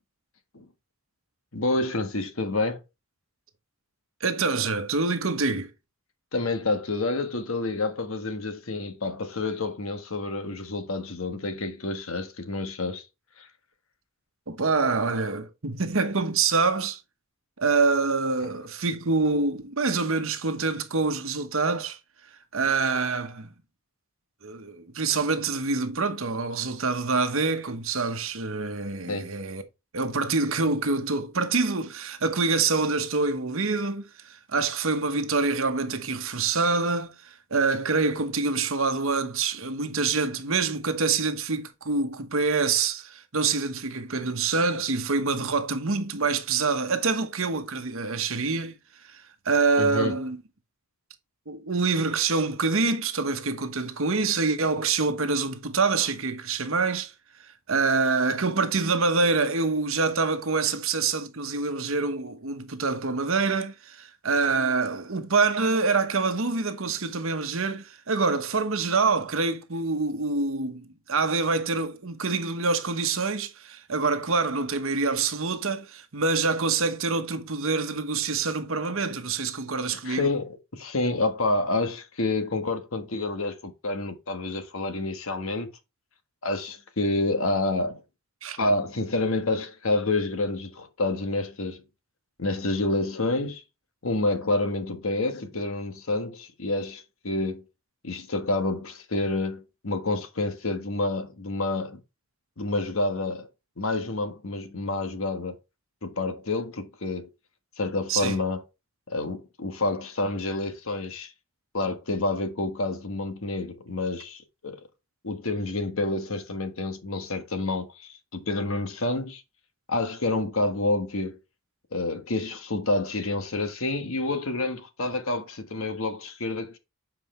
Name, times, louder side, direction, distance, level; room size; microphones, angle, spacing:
voice 1, 1.5-2.8 6.3-13.0 13.4-13.5 29.1-29.3 49.8-50.2 80.0-85.7 86.4-88.0 88.6-91.8 92.4-93.6 94.0-97.6 98.0-102.0 102.6-103.5 103.8-105.5 106.0-107.3 107.8-108.6 109.1-111.3 111.7-114.8 115.2-119.4 119.9-121.4 121.9-126.8, left 2 dB, 70° left, 1.3 m, -28 dB
voice 2, 4.2-5.7 14.5-17.0 17.6-22.0 22.5-23.5 24.4-29.6 29.9-48.7 49.0-50.4 51.5-57.1 57.7-80.3 88.4-88.6 108.1-108.3, right 4 dB, 65° right, 1.2 m, -26 dB
7.7 x 4.9 x 3.2 m
head